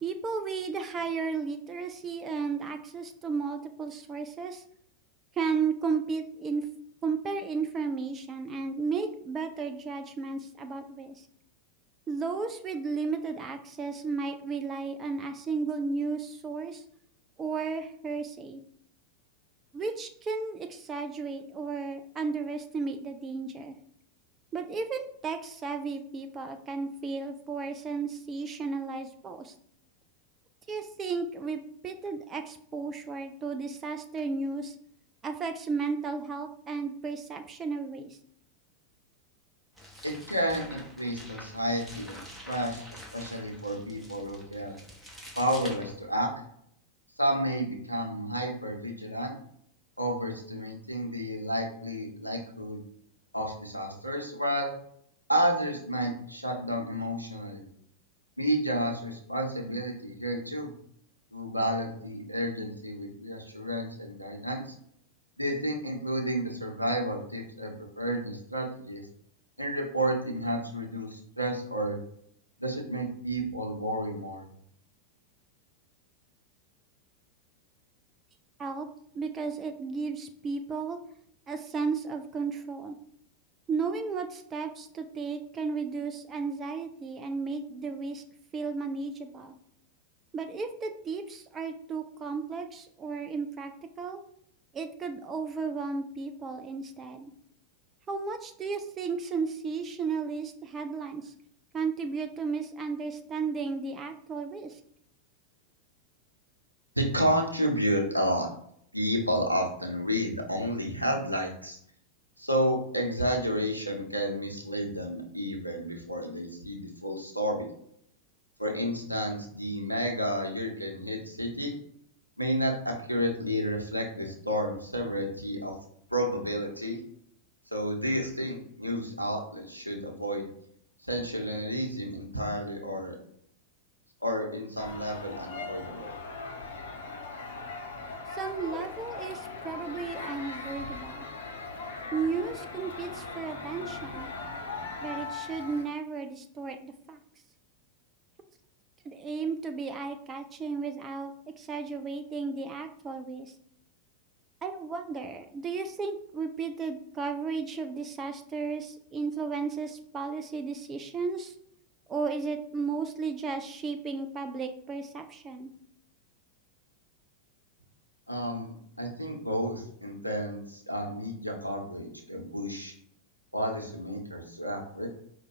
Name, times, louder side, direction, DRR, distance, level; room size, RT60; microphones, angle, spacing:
voice 1, 0.0-4.6 5.3-6.7 7.0-11.3 12.1-16.8 17.4-18.6 19.7-23.8 24.5-29.5 30.7-34.8 35.2-38.2 78.6-78.9 79.1-81.0 81.5-83.0 83.7-88.2 88.5-89.5 90.3-93.7 94.0-94.2 94.7-97.3 98.1-101.3 101.7-104.8 138.3-141.3 142.1-144.3 145.0-147.2 149.0-153.6 154.6-161.5 162.1-165.7, right 4 dB, 25° right, 6 dB, 0.4 m, -34 dB
sound 1, 39.8-46.2, equal, ahead, 1.0 m, -47 dB
voice 2, 40.0-44.7 45.4-46.4 47.2-49.4 50.0-52.8 53.3-54.7 55.3-57.7 58.4-60.7 61.3-64.7 65.4-69.0 69.6-72.0 72.6-74.5 107.0-108.5 108.9-111.8 112.4-117.7 118.6-121.7 122.4-125.7 126.1-127.0 127.7-130.4 131.0-133.2 134.2-136.1 168.3-172.9 173.5-175.2, equal, 90° right, 1 dB, 0.8 m, -31 dB
sound 2, 134.8-145.8, left 3 dB, 60° left, 0.6 m, -39 dB
5.2 x 2.2 x 4.6 m, 0.66 s
figure-of-eight pair, 90°, 0 cm